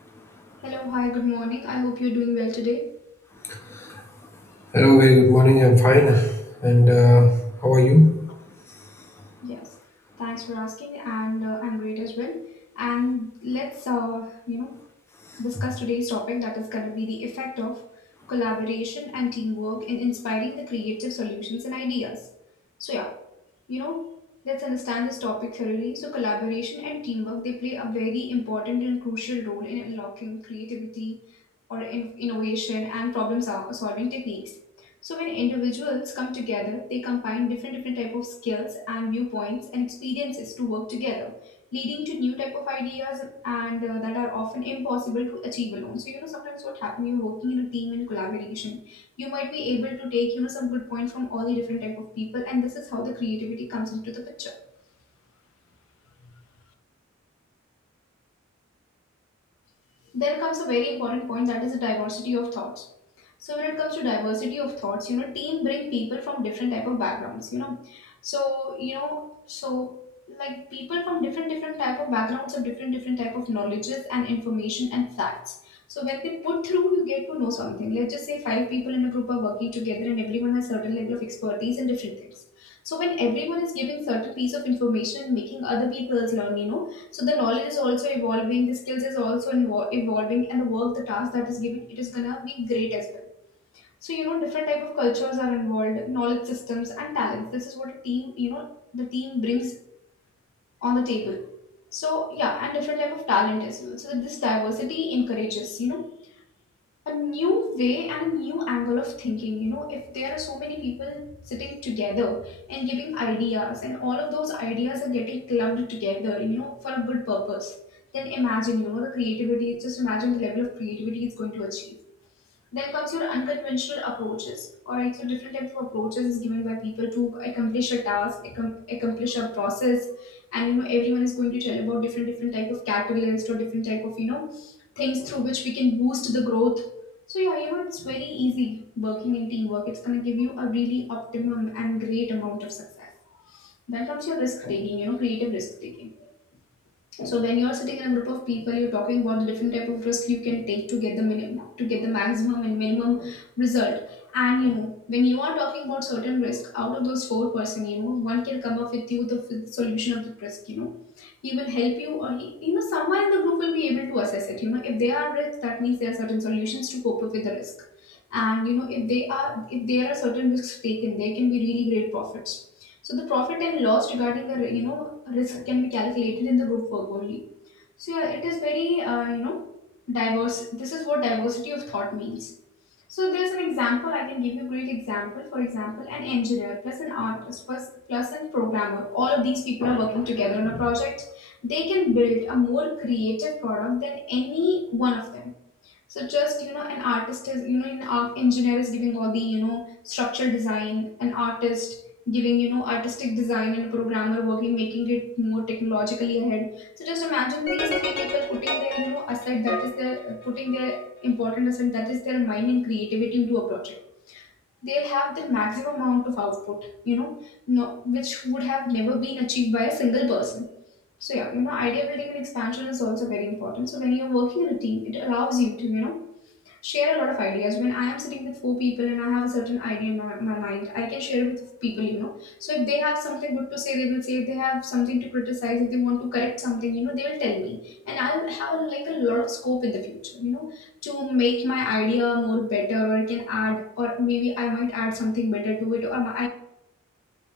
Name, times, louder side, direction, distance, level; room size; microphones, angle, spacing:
voice 1, 0.6-2.9 9.4-9.7 10.2-12.4 12.8-14.8 15.4-17.8 18.3-22.2 22.8-23.1 23.7-24.1 24.4-31.2 31.7-34.4 35.0-41.3 41.7-54.6 60.1-62.9 63.4-70.0 70.3-82.1 82.6-93.2 94.0-98.7 98.9-99.8 100.8-101.4 101.9-106.1 107.1-117.7 118.1-122.0 122.7-136.9 137.3-143.1 143.9-146.1 147.1-167.7 168.1-177.4 178.0-179.7 180.1-182.5 183.1-195.5 196.1-202.0 202.3-214.0 214.3-214.5 214.8-217.4 217.7-220.7 221.2-226.2 226.7-246.5, left 4 dB, 85° left, 0.4 m, -27 dB
voice 2, 4.7-6.3 6.6-7.3 7.6-8.1, left 1 dB, 15° left, 0.3 m, -14 dB
sound 1, 207.7-211.0, left 2 dB, 55° left, 0.8 m, -30 dB
3.3 x 2.7 x 2.9 m
head